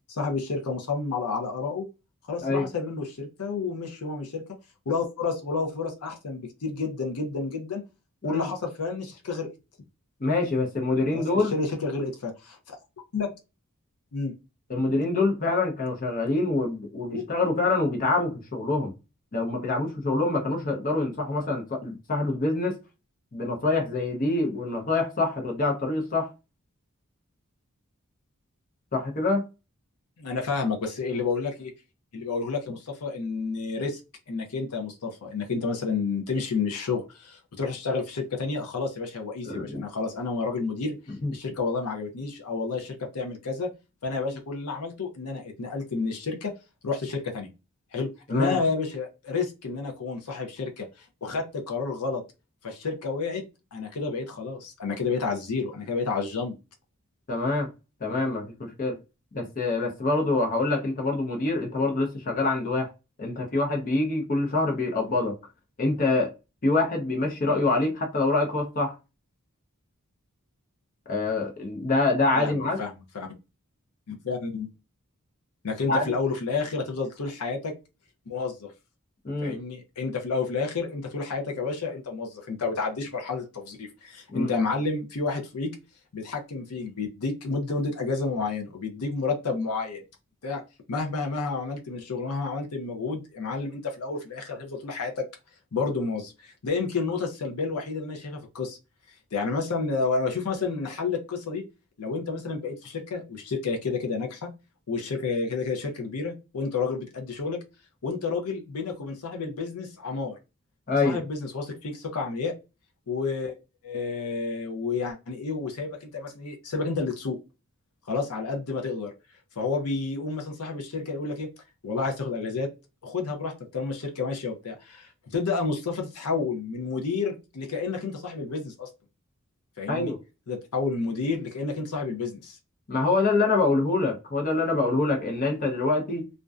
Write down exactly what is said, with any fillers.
صاحب الشركة مصمم على على آرائه، خلاص راحوا ايوه سايبين له الشركة ومشي هو من الشركة، ولقوا فرص ولقوا فرص أحسن بكتير جدا جدا جدا، واللي مم. حصل فعلا إن الشركة غرقت. ماشي، بس المديرين بس دول الشركة الشركة غرقت فعلا. فأقول لك مم. المديرين دول فعلا كانوا شغالين وب- وبيشتغلوا فعلا وبيتعبوا في شغلهم. لو ما بيتعبوش في شغلهم ما كانوش هيقدروا ينصحوا مثلا ص- صاحب البيزنس بنصايح زي دي، والنصايح صح توديه على الطريق الصح. صح كده؟ انا فاهمك، بس اللي بقول لك ايه اللي بقوله لك يا مصطفى، ان ريسك انك انت يا مصطفى انك انت مثلا تمشي من الشغل وتروح تشتغل في شركه تانية. خلاص يا باشا، هو ايزي يا باشا، انا خلاص انا راجل مدير الشركه والله ما عجبتنيش، او والله الشركه بتعمل كذا، فانا يا باشا كل اللي انا عملته ان انا اتنقلت من الشركه رحت شركه تانية. حلو. انما تمام. يا باشا ريسك ان انا اكون صاحب شركه وخدت قرار غلط فالشركه وقعت، انا كده بقيت خلاص، انا كده بقيت على الزيرو، انا كده بقيت على الجنب. تمام تمام، مفيش مشكلة. بس بس برضه هقول لك، انت برضه مدير، انت برضه لسه شغال عند واحد. انت في واحد بيجي كل شهر بيقبضك، انت في واحد بيمشي رأيه عليك حتى لو رأيك هو الصح. آه، ده ده عادي فاهمك معاك؟ فاهمك فاهمك فعلا، انك انت في عادي. الاول وفي الاخر هتفضل طول حياتك موظف. امم فاهمني؟ انت في الاول وفي الاخر انت طول حياتك يا باشا انت موظف، انت ما بتعديش مرحله التوظيف. انت يا امم معلم في واحد فوقيك بيتحكم فيك، بيديك مده مده اجازه معينه وبيديك مرتب معين بتاع. مهما مهما عملت من الشغل، مهما عملت من مجهود يا معلم، انت في الاول وفي الاخر هتفضل طول حياتك برضه موظف. ده يمكن النقطه السلبيه الوحيده اللي انا شايفها في القصه. يعني مثلا لو انا بشوف مثلا حل القصه دي، لو انت مثلا بقيت في شركه والشركه كده كده ناجحه، والشركه كده كده شركه كبيره، وانت راجل بتأدي شغلك، وانت راجل بينك وبين صاحب البيزنس عمار، صاحب ايوه البيزنس واثق فيك ثقه عمياء، و آه، ويعني ايه، وسايبك انت مثلا ايه، سايبك انت اللي تسوق خلاص على قد ما تقدر. فهو بيقوم مثلا صاحب الشركه يقول لك ايه، والله عايز تاخد اجازات خدها براحتك طالما الشركه ماشيه وبتاع. بتبدا يا مصطفى تتحول من مدير لكانك انت صاحب البيزنس اصلا. فاهمني؟ ايوه، تبدا تتحول من مدير لكانك انت صاحب البيزنس. ما هو ده اللي انا بقوله لك، هو ده اللي انا بقوله لك ان انت دلوقتي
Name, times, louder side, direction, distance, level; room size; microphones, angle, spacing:
voice 1, 0.1-1.9 2.3-4.4 4.9-7.8 8.2-9.5 11.1-12.8 13.1-13.3 14.1-14.3 17.1-17.2 30.2-31.7 32.1-34.0 34.3-40.9 41.3-43.7 44.0-46.5 46.8-47.5 47.9-52.2 52.6-53.4 53.7-56.5 72.3-73.3 74.1-74.7 75.6-77.7 78.3-78.7 79.4-85.7 86.1-90.0 90.4-90.6 90.9-95.3 95.7-98.8 99.3-101.6 102.0-104.5 104.9-107.6 108.0-110.4 111.0-112.5 113.1-113.6 113.8-117.4 118.1-119.1 119.6-121.5 121.8-122.7 123.0-128.9 129.8-130.1 130.5-132.6, left 4 dB, 85° left, 0.6 m, -30 dB
voice 2, 10.2-11.5 14.7-18.9 19.3-22.8 23.3-26.3 28.9-29.5 39.4-39.8 41.2-41.3 48.3-48.6 57.3-57.7 58.0-59.0 59.3-62.9 63.2-65.3 65.8-66.3 66.6-69.0 71.1-72.8 75.9-76.1 79.2-79.5 84.3-84.5 110.9-111.2 129.9-130.2 132.9-136.3, left 3 dB, 40° left, 0.6 m, -25 dB
2.5 x 2.1 x 2.3 m
head